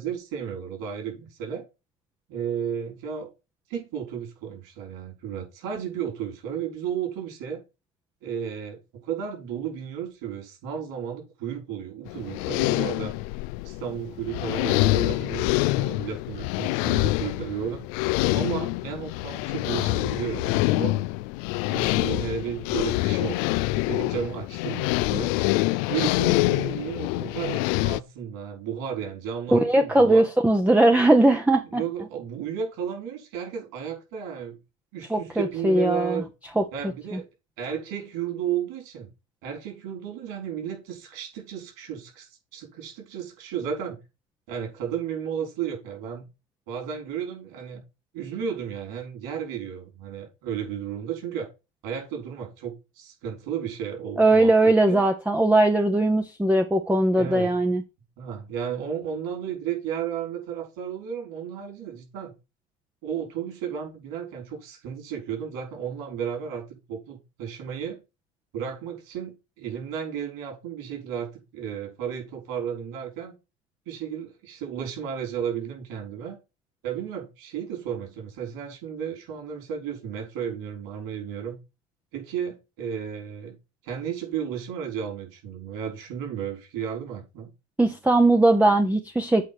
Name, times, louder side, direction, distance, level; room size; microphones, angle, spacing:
voice 1, 0.0-1.7 2.3-3.3 3.7-7.6 8.2-13.1 13.6-17.8 18.3-20.9 21.7-25.4 25.9-30.3 31.7-34.6 34.9-36.3 36.7-37.3 37.6-39.1 39.4-44.0 44.5-46.3 46.7-47.8 48.1-51.5 51.8-55.0 57.1-57.6 58.2-62.3 63.0-66.6 66.9-68.0 68.5-73.3 73.9-76.4 76.8-81.6 82.1-83.6 83.8-87.5, right 8 dB, 65° right, 5.6 m, -33 dB
sound 1, 12.1-28.0, left 19 dB, 80° left, 0.5 m, -26 dB
voice 2, 29.5-31.8 35.1-36.2 36.6-36.7 37.1-37.2 54.2-57.8 87.8-89.5, right 2 dB, 5° right, 0.7 m, -20 dB
8.3 x 4.7 x 6.1 m
supercardioid pair, 110°, 39 cm